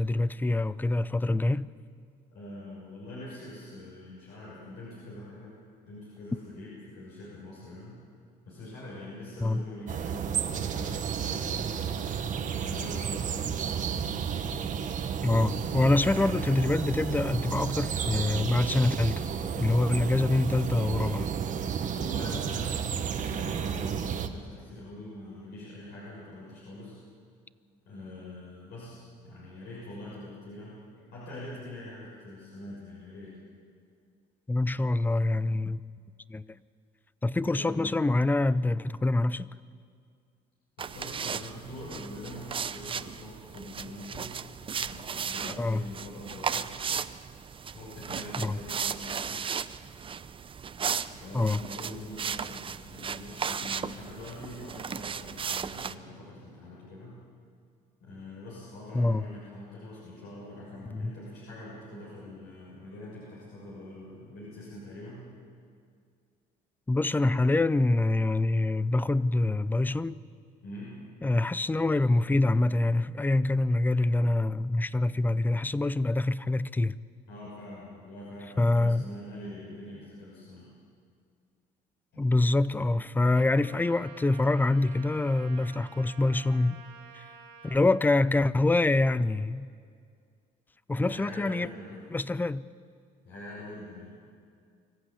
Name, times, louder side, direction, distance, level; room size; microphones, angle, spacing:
voice 1, 0.0-1.7 9.4-9.6 15.2-19.2 19.6-21.3 34.5-35.8 36.3-36.6 37.2-39.5 45.6-45.8 48.4-48.6 51.3-51.6 58.9-59.2 60.9-61.1 66.9-70.2 71.2-77.0 78.6-79.0 82.2-86.8 87.1-87.2 87.6-89.7 90.9-91.7 92.1-92.6, left 2 dB, 10° left, 0.5 m, -25 dB
voice 2, 2.3-5.6 5.8-8.0 8.5-12.2 12.6-13.4 16.0-16.6 22.0-27.0 27.9-33.3 37.3-37.9 40.8-44.3 44.8-46.7 47.7-49.4 51.1-57.2 58.0-65.3 70.6-71.0 77.3-80.7 82.1-82.2 91.0-92.0 93.2-94.1, left 1 dB, 80° left, 6.3 m, -44 dB
sound 1, 9.9-24.3, right 7 dB, 50° right, 1.4 m, -32 dB
sound 2, 40.8-55.9, right 7 dB, 30° right, 0.6 m, -36 dB
Trumpet, 83.3-88.0, right 6 dB, 80° right, 2.0 m, -50 dB
25.0 x 14.5 x 8.5 m
cardioid pair, 110°, 17 cm